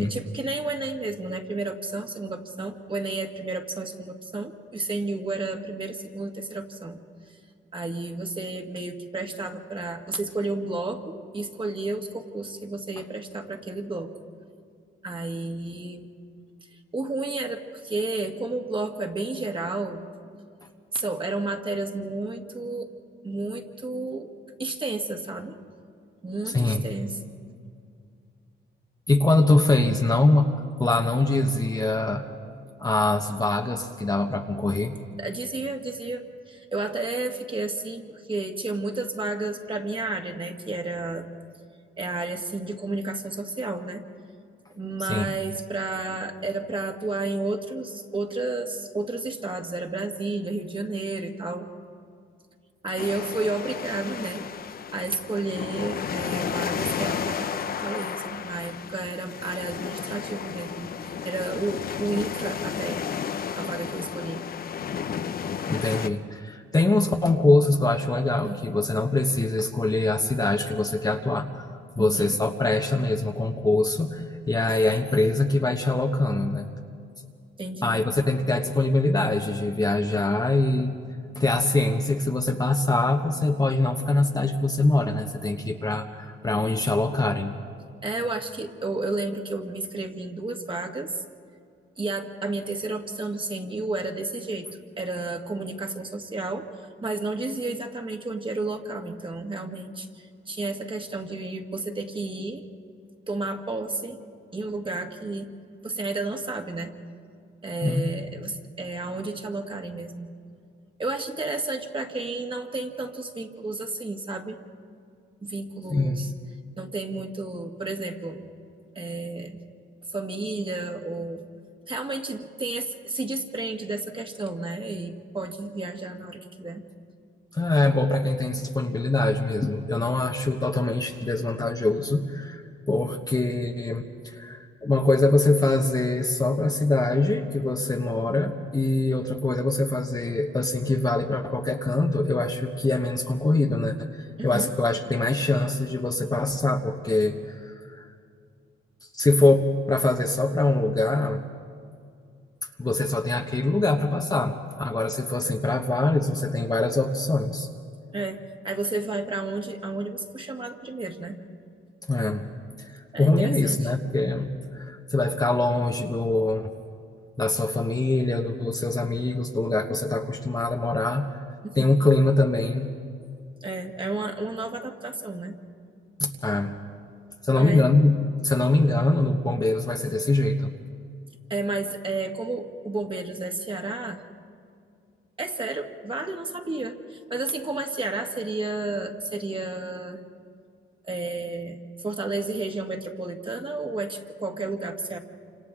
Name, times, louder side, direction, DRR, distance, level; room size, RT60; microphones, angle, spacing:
voice 1, 0.0-7.0 7.3-7.4 7.7-14.1 15.0-16.1 16.9-20.0 20.9-22.9 23.2-24.3 24.6-25.6 26.2-27.3 35.1-41.3 42.0-44.0 44.7-51.7 52.8-63.0 63.5-64.4 68.4-68.6 72.0-72.4 77.6-78.0 88.0-91.2 92.0-94.7 95.0-102.6 103.3-104.2 104.5-105.5 105.8-106.9 107.6-110.3 111.0-114.6 115.4-116.3 116.8-118.4 119.0-119.6 120.1-121.4 121.9-126.8 144.4-144.7 158.1-158.4 158.6-161.4 163.1-163.9 171.6-171.9 173.6-175.6 177.5-177.9 181.5-184.2 185.4-190.2 191.0-195.2, right 2 dB, 25° right, 3 dB, 1.9 m, -31 dB
voice 2, 29.1-30.5 30.8-32.2 32.8-34.9 45.1-45.3 65.7-71.6 71.9-76.7 77.8-80.9 81.3-87.5 107.8-108.1 115.9-116.3 127.5-132.6 132.9-148.1 149.1-151.4 152.8-157.7 162.1-162.4 162.8-166.7 167.4-171.4 171.7-172.9 176.2-176.7 177.4-180.7, left 2 dB, 20° left, 3 dB, 1.2 m, -23 dB
sound 1, 53.0-66.1, left 8 dB, 50° left, 0.7 m, -33 dB
28.5 x 26.5 x 3.7 m, 2.3 s
cardioid pair, 90°, 20 cm